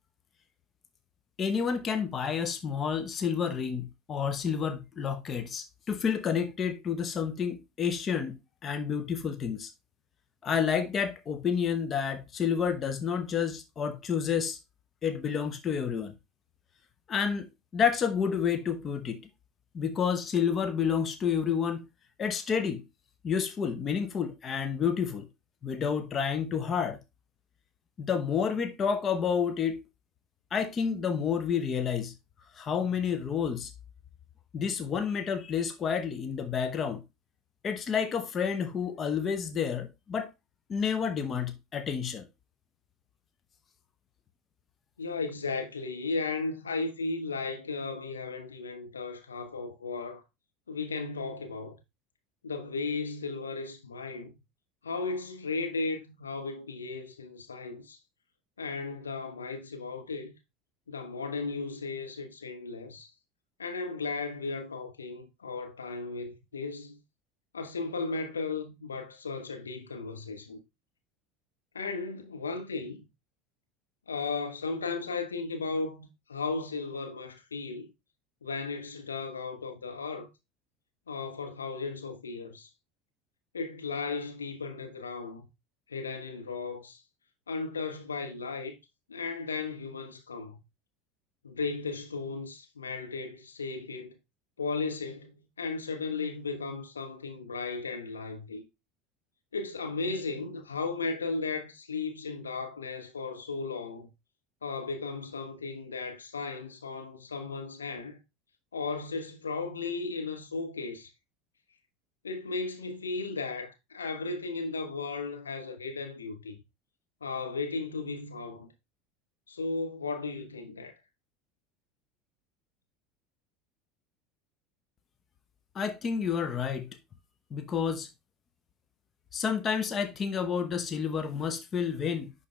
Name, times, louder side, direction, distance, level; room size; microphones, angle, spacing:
voice 1, 1.4-9.7 10.4-14.6 15.0-16.1 17.1-17.5 17.7-19.2 19.7-21.8 22.2-22.8 23.2-25.3 25.6-27.0 28.0-29.8 30.5-32.1 32.5-33.7 34.5-37.0 37.6-40.3 40.7-42.3 125.7-126.9 127.5-128.1 129.3-132.3, left 7 dB, 30° left, 1.0 m, -30 dB
voice 2, 45.0-50.2 50.7-51.8 52.4-54.3 54.8-58.0 58.6-60.3 60.9-63.1 63.6-67.0 67.5-70.6 71.7-73.0 74.1-77.9 78.4-80.3 81.1-82.7 83.5-85.5 85.9-87.0 87.5-88.7 89.1-90.6 91.4-94.2 94.6-98.6 99.5-104.1 104.6-108.2 108.7-111.1 112.2-116.6 117.2-118.7 119.5-121.0, left 4 dB, 75° left, 1.2 m, -35 dB
10.5 x 4.2 x 3.3 m
figure-of-eight pair, 70°, 0 cm